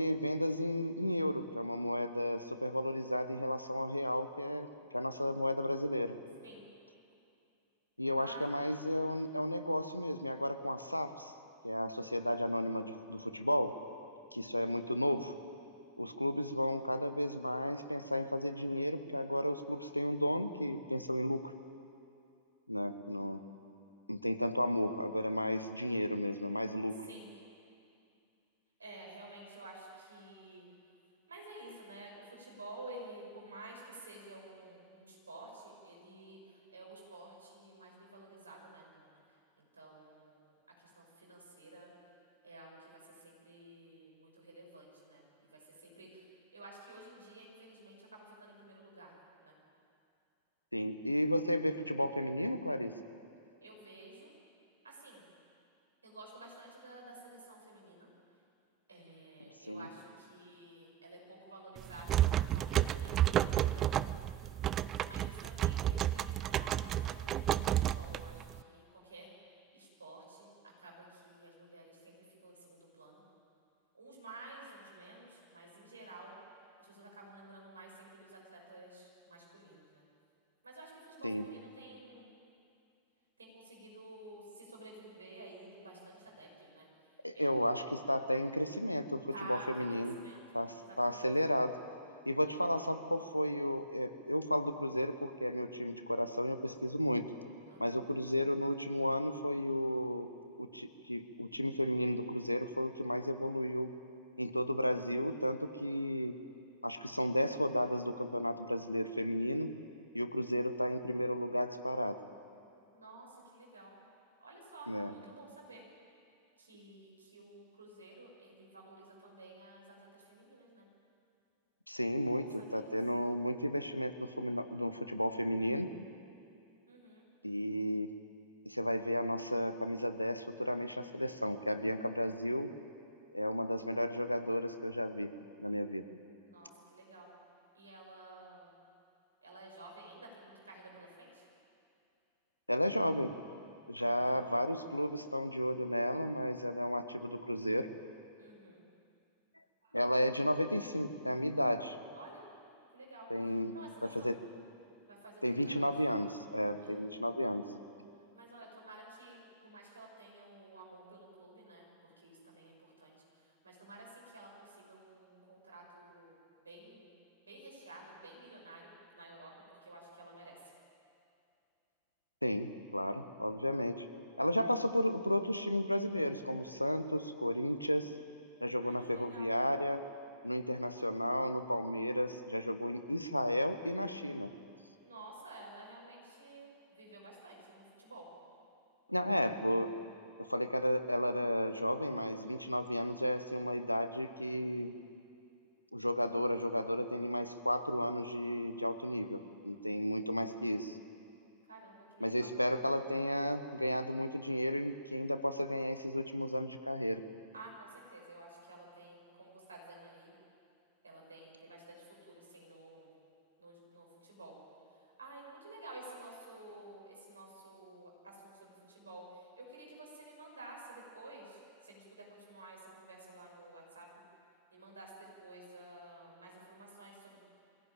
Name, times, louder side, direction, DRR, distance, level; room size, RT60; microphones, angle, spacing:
voice 1, 0.0-4.7 4.9-6.2 8.0-11.3 11.6-13.8 14.3-15.3 16.0-21.5 22.7-23.4 24.1-27.1 50.7-52.9 59.7-59.9 81.2-81.5 87.2-90.2 90.5-91.8 92.2-97.3 97.8-100.3 100.6-103.9 104.4-106.4 106.8-109.7 110.1-112.2 114.9-115.1 121.9-125.9 127.4-128.2 128.7-132.7 133.3-136.0 142.7-143.4 143.9-147.9 149.9-152.0 153.3-153.7 154.1-154.4 155.4-157.7 172.4-174.1 174.4-178.1 178.6-180.1 180.4-184.5 189.1-190.0 190.4-194.9 195.9-201.0 202.2-207.2, equal, 90° left, 10 dB, 1.1 m, -33 dB
voice 2, 8.2-8.5 27.1-27.3 28.8-30.6 31.3-39.1 39.6-41.9 42.4-49.5 53.6-54.3 54.8-55.3 56.0-58.1 58.9-64.6 65.0-69.3 69.7-70.5 70.8-73.2 73.9-76.4 76.8-80.0 80.6-82.3 83.4-86.9 87.3-87.5 89.3-90.4 90.7-91.3 92.6-92.7 97.7-98.0 112.9-114.0 114.4-115.8 116.6-120.9 122.2-123.0 126.9-127.3 136.5-137.3 137.7-138.7 139.4-141.5 144.0-144.5 148.4-148.8 149.8-150.0 152.1-152.4 152.9-154.3 155.1-155.9 156.8-157.0 158.3-167.2 167.4-170.6 178.7-179.5 185.0-188.3 201.7-202.5 207.5-210.3 211.0-213.1 213.6-214.6 215.2-224.1 224.7-227.4, right 2 dB, 75° right, -1 dB, 6.1 m, -52 dB
sound 1, 61.8-68.6, right 12 dB, 30° right, 0.5 m, -31 dB
24.0 x 16.5 x 9.1 m, 2.5 s
figure-of-eight pair, 90°, 0 cm